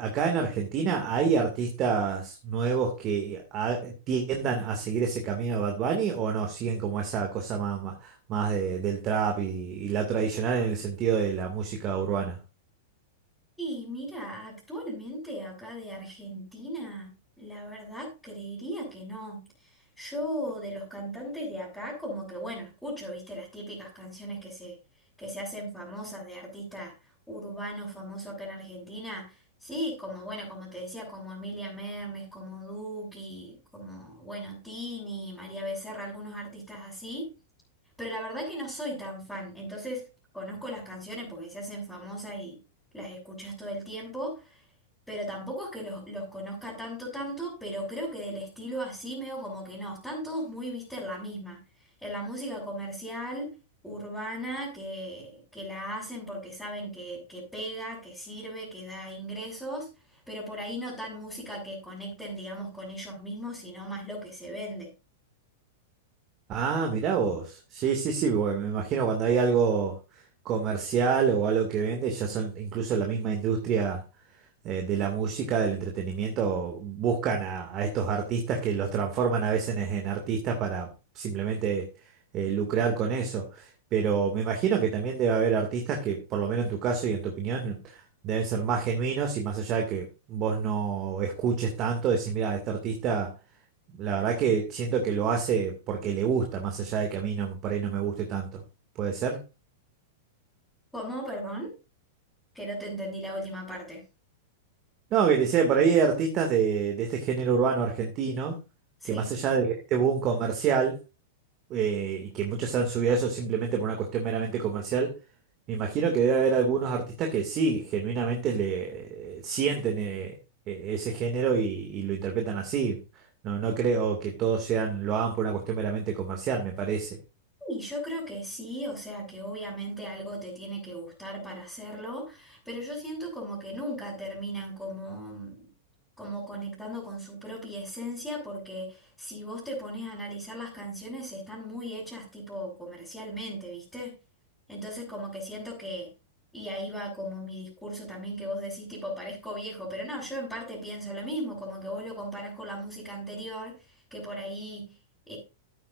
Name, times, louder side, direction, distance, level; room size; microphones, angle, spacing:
voice 1, 0.0-12.4 66.5-70.0 70.4-74.0 74.6-80.9 81.1-81.9 82.3-93.3 93.9-98.6 99.0-99.4 105.1-108.6 109.0-111.0 111.7-115.1 115.7-120.3 120.7-123.0 123.4-127.2, right 6 dB, 35° right, 2.3 m, -27 dB
voice 2, 13.6-19.5 20.0-24.8 25.2-26.9 27.3-29.3 29.6-37.3 38.0-40.1 40.3-42.6 42.9-44.6 45.1-51.6 52.0-53.5 53.8-59.9 60.3-64.9 100.9-101.7 102.5-104.0 109.0-109.4 127.6-135.7 136.2-144.2 144.7-146.1 146.5-153.8 154.1-154.9 155.3-155.4, equal, ahead, 5.7 m, -37 dB
13.0 x 9.1 x 2.6 m
hypercardioid pair, 130°, 0 cm